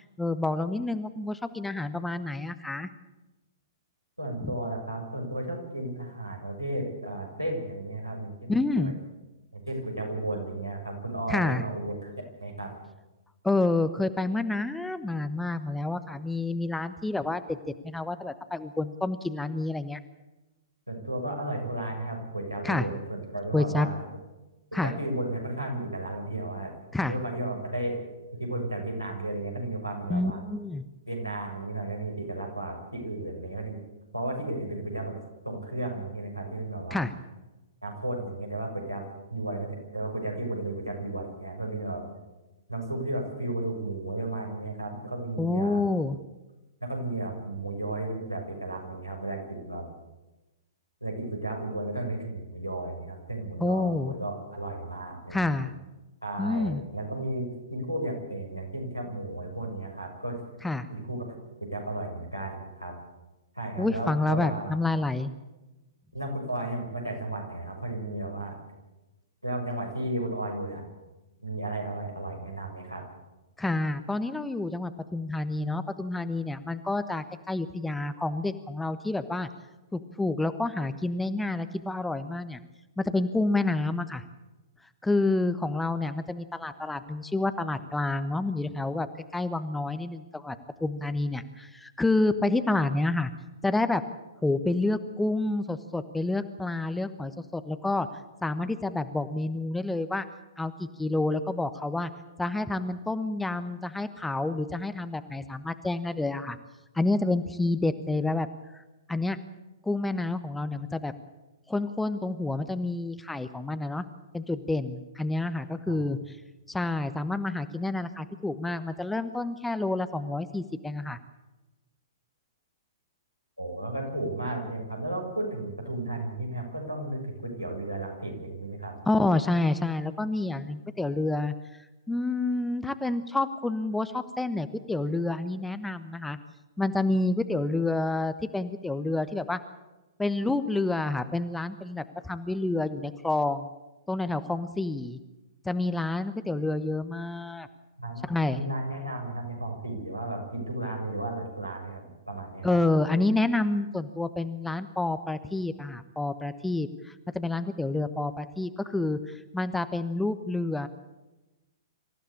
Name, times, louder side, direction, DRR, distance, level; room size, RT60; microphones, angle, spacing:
voice 1, 0.2-2.9 4.4-4.5 8.5-8.9 11.3-11.6 13.4-20.0 22.6-22.9 23.5-23.9 24.7-24.9 26.9-27.1 30.1-30.8 36.9-37.1 45.4-46.2 53.6-54.1 55.3-55.7 56.4-56.8 60.6-60.9 63.8-65.3 73.6-79.5 79.9-82.6 83.0-84.2 85.0-89.1 89.3-90.6 90.8-93.3 93.6-94.0 94.4-98.1 98.4-100.2 100.6-102.1 102.4-106.6 106.9-108.5 108.7-108.8 109.1-109.4 109.8-111.1 111.7-114.0 114.3-116.4 116.7-121.2 129.1-131.5 132.1-136.4 136.8-139.6 140.2-143.7 144.1-145.2 145.6-147.7 148.3-148.6 152.6-160.9, left 2 dB, 5° left, 11 dB, 1.1 m, -28 dB
voice 2, 4.2-8.9 9.5-12.1 12.4-12.7 20.9-24.0 24.7-26.7 27.0-28.0 28.4-30.4 31.1-33.8 34.1-35.1 35.4-37.0 37.8-39.0 39.3-42.0 42.7-45.9 46.8-49.9 51.0-55.6 56.2-60.4 60.9-61.4 61.7-62.9 63.6-64.7 66.1-68.6 69.4-70.8 71.4-73.0 115.9-116.0 123.6-128.9 148.0-152.8, right 2 dB, 90° right, 1 dB, 7.1 m, -34 dB
26.0 x 15.0 x 8.5 m, 1.0 s
figure-of-eight pair, 110°, 2 cm